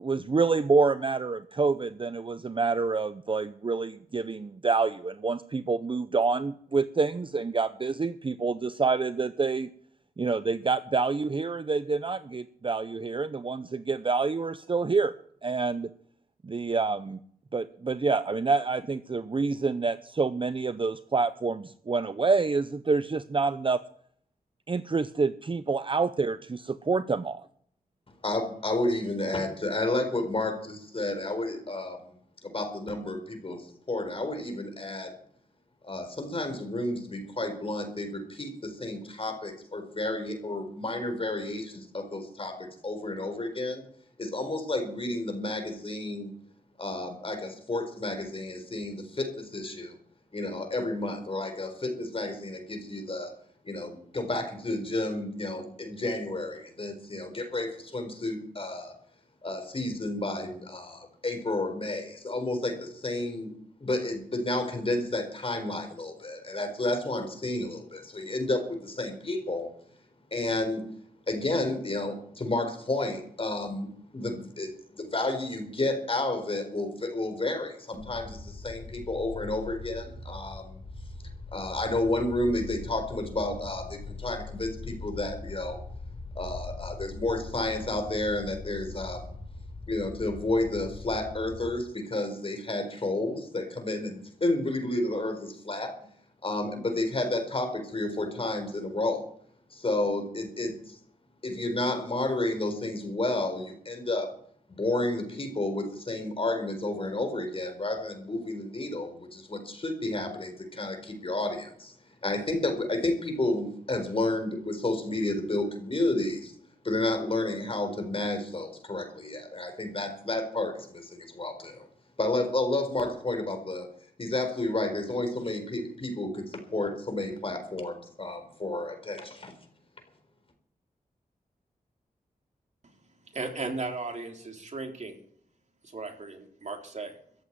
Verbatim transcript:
was really more a matter of COVID than it was a matter of like really giving value. And once people moved on with things and got busy, people decided that they, you know, they got value here, they did not get value here, and the ones that get value are still here. And the, um, but, but yeah, I mean, that, I think the reason that so many of those platforms went away is that there's just not enough interested people out there to support them all. I, I would even add to, I like what Mark just said, I would, uh, about the number of people supporting, I would even add, uh, sometimes the rooms, to be quite blunt, they repeat the same topics or vari- or minor variations of those topics over and over again. It's almost like reading the magazine, uh, like a sports magazine, and seeing the fitness issue, you know, every month, or like a fitness magazine that gives you the, you know, go back into the gym, you know, in January, and then, you know, get ready for swimsuit uh, uh, season by uh, April or May. It's almost like the same, but it, but now condense that timeline a little bit, and that's so that's what I'm seeing a little bit. So you end up with the same people, and again, you know, to Mark's point, um, the it, the value you get out of it will will vary. Sometimes it's the same people over and over again. Um, Uh, I know one room that they talk too much about, uh, they've been trying to convince people that, you know, uh, uh, there's more science out there, and that there's, uh, you know, to avoid the flat earthers, because they've had trolls that come in and didn't really believe that the earth is flat. Um, but they've had that topic three or four times in a row. So it, it's, if you're not moderating those things well, you end up boring the people with the same arguments over and over again, rather than moving the needle, which is what should be happening to kind of keep your audience. And I think that I think people have learned with social media to build communities, but they're not learning how to manage those correctly yet. And I think that that part is missing as well too. But I love, I love Mark's point about the. He's absolutely right. There's only so many pe- people who can support so many platforms um, for attention. And, and that audience is shrinking, is what I heard Mark say.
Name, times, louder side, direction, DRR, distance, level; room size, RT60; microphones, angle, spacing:
voice 1, 0.0-9.7 10.2-15.1 15.4-15.9 16.4-17.2 17.5-23.8 24.7-27.4, right 4 dB, 35° right, 12 dB, 0.7 m, -27 dB
voice 2, 28.2-32.1 32.4-35.1 35.8-43.8 44.2-46.3 46.8-50.0 50.3-53.3 53.6-58.9 59.4-63.5 63.8-69.7 70.3-70.8 71.3-80.8 81.5-85.8 86.3-89.3 89.9-95.9 96.4-99.3 99.7-101.0 101.4-104.3 104.8-111.9 112.2-116.5 116.8-121.9 122.2-123.9 124.2-129.5, left 2 dB, 40° left, 6 dB, 4.5 m, -31 dB
sound 1, 78.0-91.7, left 3 dB, 80° left, 5.3 m, -41 dB
voice 3, 133.3-135.2 135.9-137.1, right 3 dB, 55° right, 3 dB, 3.6 m, -36 dB
14.5 x 8.3 x 9.3 m, 0.63 s
wide cardioid pair, 85°, 15 cm